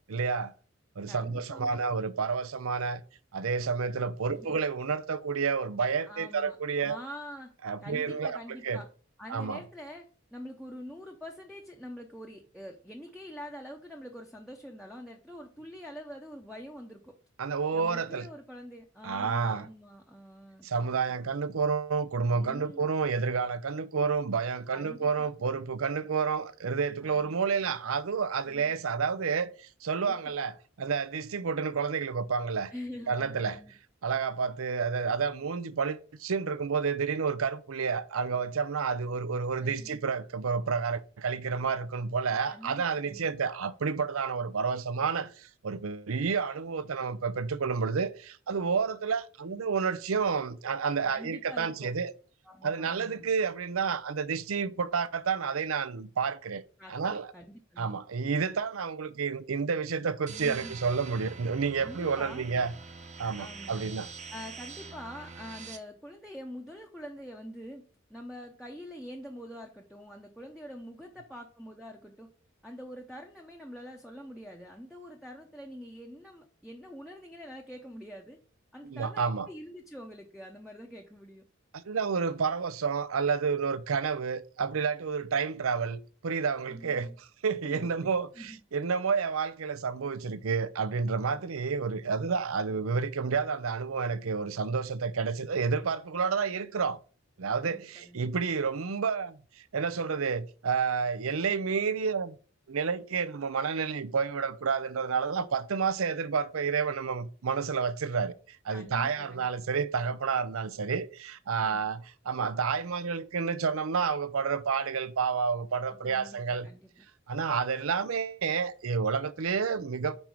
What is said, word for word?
இல்லையா? ஒரு கண்டிப்பா. சந்தோஷமான, ஒரு பரவசமான, அதே சமயத்துல பொறுப்புகளை உணர்த்தக்கூடிய, ஒரு பயத்தை ஆமா. தரக்கூடிய ஆ அ கண்டிப்பா, புரியுதுங்களா உங்களுக்கு? கண்டிப்பா. அந்த ஆமா. நேரத்துல நம்மளுக்கு ஒரு நூறு சதவீதம் நம்மளுக்கு ஒரு அ எண்ணிக்கையே இல்லாத அளவுக்கு நம்மளுக்கு ஒரு சந்தோஷம் இருந்தாலும், அந்த இடத்துல ஒரு துள்ளி அளவாவது ஒரு பயம் வந்திருக்கும். அந்த ஓரத்துல. நம்மளுக்குன்னு ஒரு குழந்தை ஆ ஆமா, ஆமா. ஆ சமுதாயம் கண்ணுக்கு வரும், குடும்பம் கண்ணுக்கு ம். வரும், எதிர்காலம் கண்ணுக்கு வரும், பயம் கண்ணுக்கு கண்டிப்பா. வரும், பொறுப்பு கண்ணுக்கு வரும். இருதயத்துக்குள்ள ஒரு கண்டிப்பா. மூலையில அதுவும் அது லேசா அதாவது சொல்லுவாங்கல்ல, அந்த திஷ்டி பொட்டுன்னு குழந்தைகளுக்கு வைப்பாங்கல்ல, கன்னத்துல. அழகா பார்த்து அத அதான் மூஞ்சி பளிச்சுன்னு இருக்கும்போது, திடீர்னு ஒரு கருப்பு புள்ளிய அங்க வச்சோம்னா, அது ஒரு ஒரு ஒரு திஷ்டி கண்டிப்பா. பிர பிர பிரகாரம் கழிக்கிற மாரி இருக்கும் போல, அதான் அது கண்டிப்பா, நிச்சயம் கண்டிப்பா. தே அப்படிப்பட்டதான ஒரு பரவசமான, ஒரு பெரிய அனுபவத்த நம்ம பெ பெற்றுக்கொள்ளும் பொழுது, அது ஓரத்துல அந்த உணர்ச்சியும் அ அந்த அ கண்டிப்பா இருக்கத்தான் இருக்கும். செய்யுது. அது ஆமா, ஆமா. நல்லதுக்கு அப்படின்னு தான் அந்த திஷ்டி பொட்டாகத்தான் அதை நான் பார்க்கிறேன். ஆனால் பார்க்கிறேன். கண்டிப்பா. ஆமா. இதத்தான் நான் உங்களுக்கு இந்த இந்த விஷயத்த குறிச்சு எனக்கு சொல்ல முடியும். நீங்க எப்படி கண்டிப்பா. உணர்ந்தீங்க? ஆமா. ஆமா. அப்படின்னா. அ கண்டிப்பா அ அந்த குழந்தைய முதல் குழந்தைய வந்து நம்ம கையில ஏந்தம்போதா இருக்கட்டும், அந்த குழந்தையோட முகத்த பார்க்கும்போதா இருக்கட்டும், அந்த ஒரு தருணமே நம்மளால சொல்ல முடியாது. அந்த ஒரு தருணத்துல நீங்க என்ன ம என்ன உணர்ந்தீங்கன்னு என்னால கேட்க முடியாது. அந்த ஆமா, தருணம் ஆமா. எப்படி இருந்துச்சு உங்களுக்கு? அந்த மாரி தான் கேட்க முடியும். அதுதான் ஒரு பரவசம் அல்லது ஒரு கனவு, அப்படி இல்லாட்டி ஒரு டைம் டிராவல். புரியுதா உங்களுக்கு? ம். என்னமோ என்னமோ என் வாழ்க்கையில சம்பவிச்சிருக்கு அப்படின்ற மாதிரி ஒரு அதுதான் அது விவரிக்க முடியாத அந்த அனுபவம் எனக்கு ஒரு சந்தோஷத்த கிடைச்சது. எதிர்பார்ப்புகளோட தான் இருக்கிறோம். அதாவது கண்டிப்பா, இப்படி ரொம்ப என்ன சொல்றது? அ எல்லை மீறிய நிலைக்கு நம்ம மனநிலை போய்விடக் கூடாதுன்றதுனால தான் பத்து மாசம் எதிர்பார்ப்ப இறைவன் நம்ம மனசுல வச்சுடுறாரு. அது தாயா கண்டிப்பா, இருந்தாலும் சரி, தகப்பனா இருந்தாலும் சரி. ஆ கண்டிப்பா, ஆமா தாய்மார்களுக்குன்னு சொன்னோம்னா, அவங்க படுற பாடுகள், பாவம் அவங்க படுற கண்டிப்பா, பிரயாசங்கள். கண்டிப்பா, ஆனா அது எல்லாமே எ உலகத்திலேயே மிக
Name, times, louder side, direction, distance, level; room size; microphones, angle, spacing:
voice 1, 0.1-0.5 1.0-3.0 3.3-7.0 7.6-8.4 8.6-8.8 9.3-9.6 17.4-18.3 19.0-19.7 20.6-30.5 30.8-32.7 33.1-33.6 34.0-52.1 52.6-56.6 56.9-57.3 57.8-62.7 63.2-64.1 78.8-79.5 81.7-97.0 97.4-102.3 102.7-116.7 117.3-120.2, right 5 dB, 90° right, 0.6 m, -30 dB
voice 2, 1.1-1.8 4.3-4.6 6.1-6.6 6.8-7.5 7.8-8.9 9.2-10.1 10.3-17.2 17.7-21.3 22.3-22.9 24.7-25.3 27.0-27.4 28.5-28.7 30.1-30.2 32.7-33.7 39.6-40.0 42.5-42.8 43.0-43.3 51.1-51.9 52.4-53.3 56.8-57.9 60.3-60.8 61.8-62.5 63.4-64.0 64.3-72.3 72.6-78.4 78.7-81.4 86.7-87.1 87.6-87.9 88.4-88.6 97.6-98.2 108.7-109.5 111.6-111.9 116.0-116.9, equal, ahead, 0.7 m, -45 dB
sound 1, 60.3-65.8, right 4 dB, 35° right, 0.8 m, -45 dB
5.4 x 4.5 x 6.2 m
head